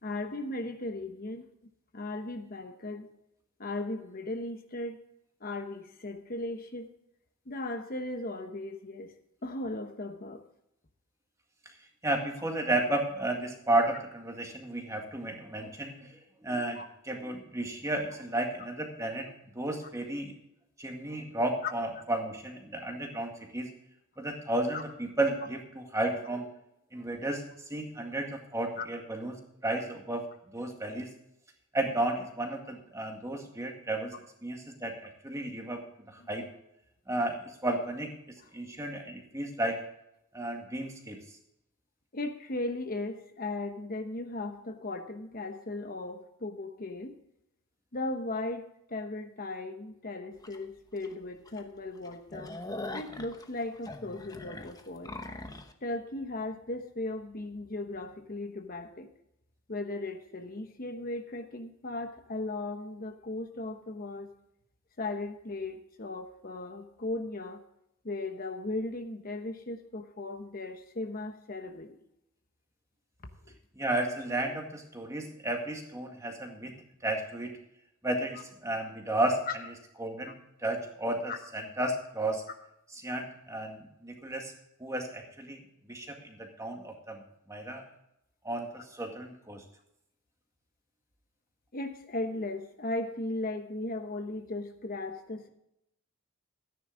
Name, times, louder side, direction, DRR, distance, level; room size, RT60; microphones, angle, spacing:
voice 1, 0.0-1.4 1.9-3.1 3.6-5.0 5.4-6.9 7.5-9.1 9.4-10.4 16.7-16.9 21.6-21.7 24.7-24.8 28.8-28.9 36.2-36.3 42.1-47.1 47.9-52.6 52.9-55.1 55.8-59.1 59.7-64.3 65.0-67.6 68.0-72.0 73.4-73.5 79.5-79.6 81.3-81.4 91.7-95.5, left 2 dB, 40° left, 5 dB, 1.1 m, -37 dB
voice 2, 12.0-16.1 16.4-16.8 17.0-19.3 19.5-20.3 20.8-23.7 24.2-26.5 26.9-27.4 27.7-30.2 30.5-31.1 31.7-34.1 34.4-35.8 36.3-36.4 37.1-39.8 40.3-41.2 73.8-76.7 77.0-77.5 78.0-80.4 80.6-82.4 82.9-84.5 84.8-85.6 85.9-87.2 87.5-87.8 88.4-89.6, right 1 dB, 15° right, 2 dB, 1.9 m, -33 dB
sound 1, 50.4-50.6 51.0-51.1 51.5-51.6 51.9-55.7, left 2 dB, 15° left, 0.9 m, -41 dB
14.0 x 9.9 x 3.9 m, 0.79 s
head